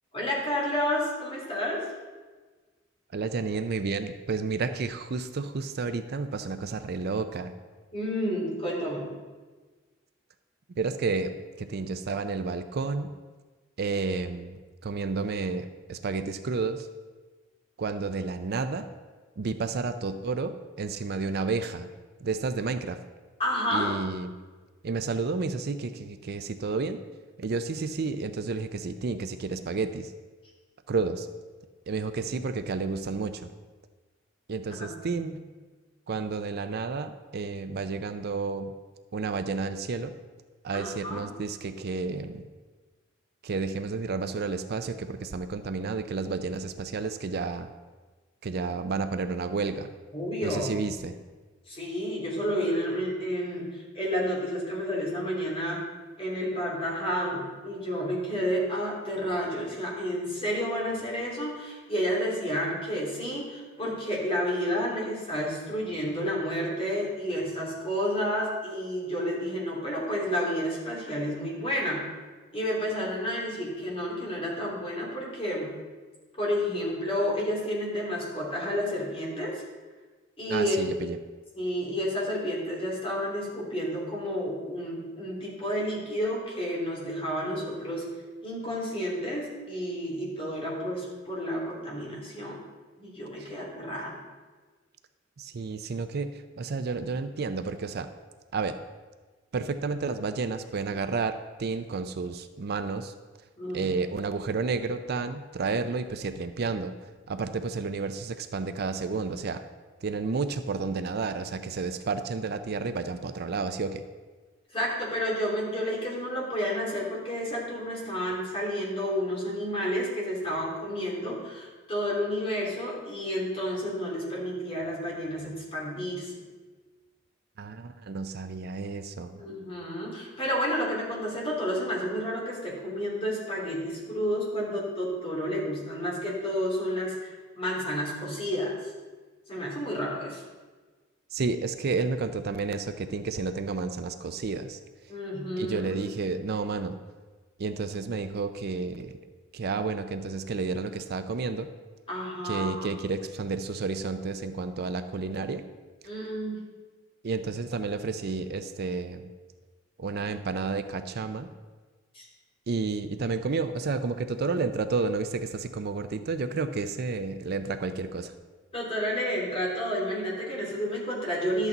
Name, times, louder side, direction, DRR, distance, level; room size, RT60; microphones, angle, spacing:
voice 1, 0.1-1.8 7.9-9.1 23.4-23.9 34.7-35.3 40.7-41.4 50.1-50.7 51.7-55.8 56.2-72.0 72.5-75.7 76.4-79.6 80.4-80.8 81.5-88.0 88.4-92.6 93.0-94.2 103.6-103.8 114.7-126.4 129.3-138.7 139.5-140.4 145.1-146.0 152.1-152.9 156.0-156.6 162.1-162.3 168.7-171.7, equal, 30° left, -4 dB, 3.0 m, -30 dB
voice 2, 3.1-7.5 10.8-13.1 13.8-16.9 17.8-18.9 19.4-21.9 22.2-23.0 23.7-24.4 24.8-27.0 27.4-30.1 30.9-31.3 31.9-33.5 34.5-35.4 36.1-38.7 39.1-40.1 40.6-42.5 43.4-47.7 48.4-49.9 50.4-51.2 80.5-81.2 93.4-93.5 95.4-98.1 98.5-98.8 99.5-103.1 103.7-106.9 107.3-109.6 110.0-114.0 127.6-129.4 141.3-144.8 145.6-147.0 147.6-149.1 149.5-151.7 152.4-155.6 157.2-159.3 160.0-161.5 162.7-168.3, right 4 dB, 55° right, 10 dB, 0.5 m, -31 dB
12.0 x 8.2 x 4.0 m, 1.3 s
head